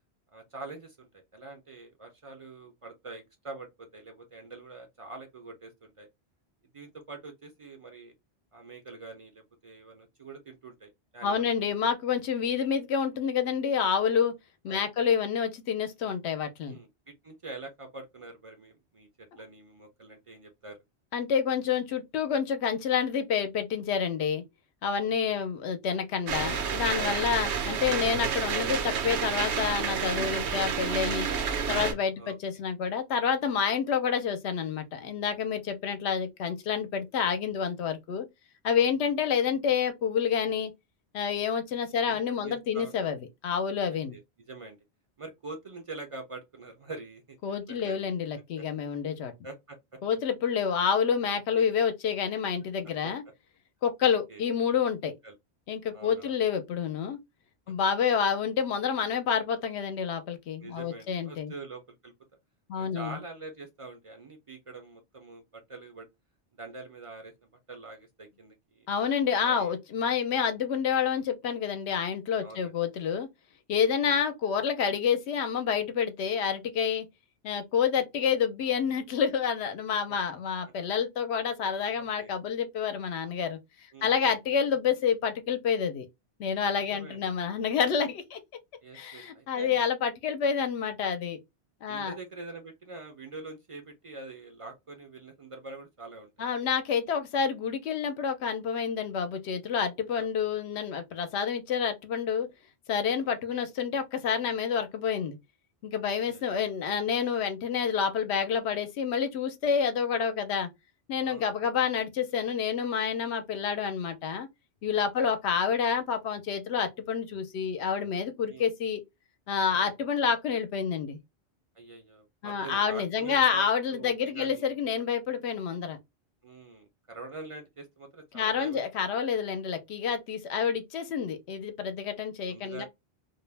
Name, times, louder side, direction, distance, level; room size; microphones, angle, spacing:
voice 1, 0.3-6.1 6.7-8.1 8.5-11.5 14.7-15.1 16.7-20.8 25.0-25.4 27.2-27.4 32.2-32.6 38.8-38.9 42.0-43.0 44.1-44.2 44.5-44.8 45.2-47.4 47.7-48.1 48.6-48.7 49.4-49.8 51.5-51.7 53.0-53.1 54.3-54.4 55.2-55.4 55.9-56.3 60.6-62.1 62.8-66.1 66.6-68.9 69.4-69.8 72.4-72.7 74.0-74.1 82.0-82.3 83.9-84.3 86.9-87.3 88.8-89.9 91.9-96.5 103.2-103.7 106.2-106.6 111.2-111.5 115.2-115.3 118.5-118.7 119.7-119.9 121.7-124.7 126.4-129.1 132.5-132.8, right 3 dB, 45° right, 0.5 m, -45 dB
voice 2, 11.2-14.3 14.6-16.8 21.1-24.4 24.8-31.3 31.7-38.3 38.6-40.7 41.1-43.2 43.4-44.2 47.4-49.3 50.0-53.2 53.8-55.1 55.7-57.2 57.7-61.5 62.7-63.2 68.9-73.3 73.7-77.1 77.4-86.1 86.4-88.4 88.9-91.4 91.8-92.1 96.4-102.5 102.9-105.4 105.8-110.7 111.1-114.5 114.8-119.0 119.5-121.2 122.4-126.0 128.3-132.9, left 7 dB, 80° left, 0.8 m, -28 dB
sound 1, 26.3-31.9, right 6 dB, 85° right, 0.9 m, -30 dB
2.5 x 2.0 x 3.1 m
omnidirectional pair, 1.1 m